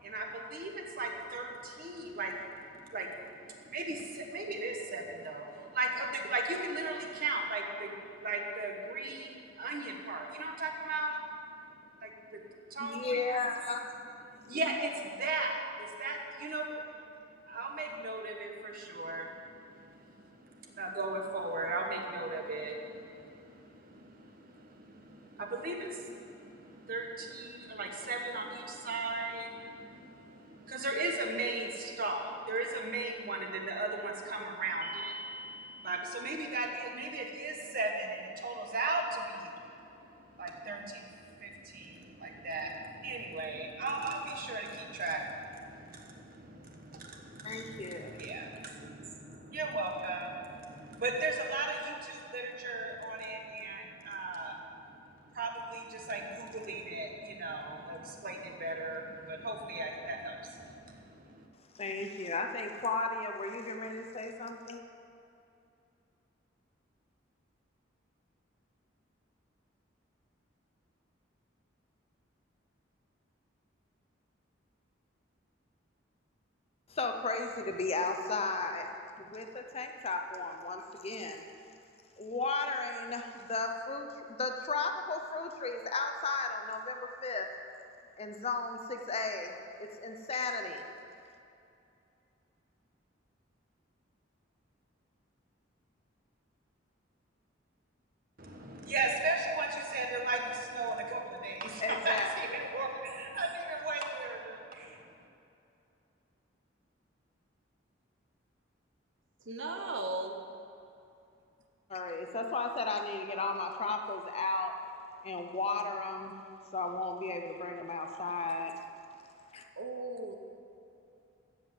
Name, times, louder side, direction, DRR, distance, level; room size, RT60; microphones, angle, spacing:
voice 1, 0.0-11.2 12.0-12.4 12.7-13.4 14.3-17.0 17.5-61.5 98.4-105.0, right 2 dB, 50° right, 2 dB, 1.4 m, -37 dB
voice 2, 12.8-13.8 47.4-48.2 61.7-64.8 76.9-78.9 79.2-81.4 82.2-87.5 88.2-90.8 101.8-102.5 111.9-114.7 115.2-116.3 116.7-118.7 119.5-119.6, left 3 dB, 30° left, 5 dB, 0.8 m, -35 dB
voice 3, 109.4-110.4 119.8-120.3, right 2 dB, 80° right, 5 dB, 1.0 m, -36 dB
15.0 x 5.2 x 7.6 m, 2.6 s
head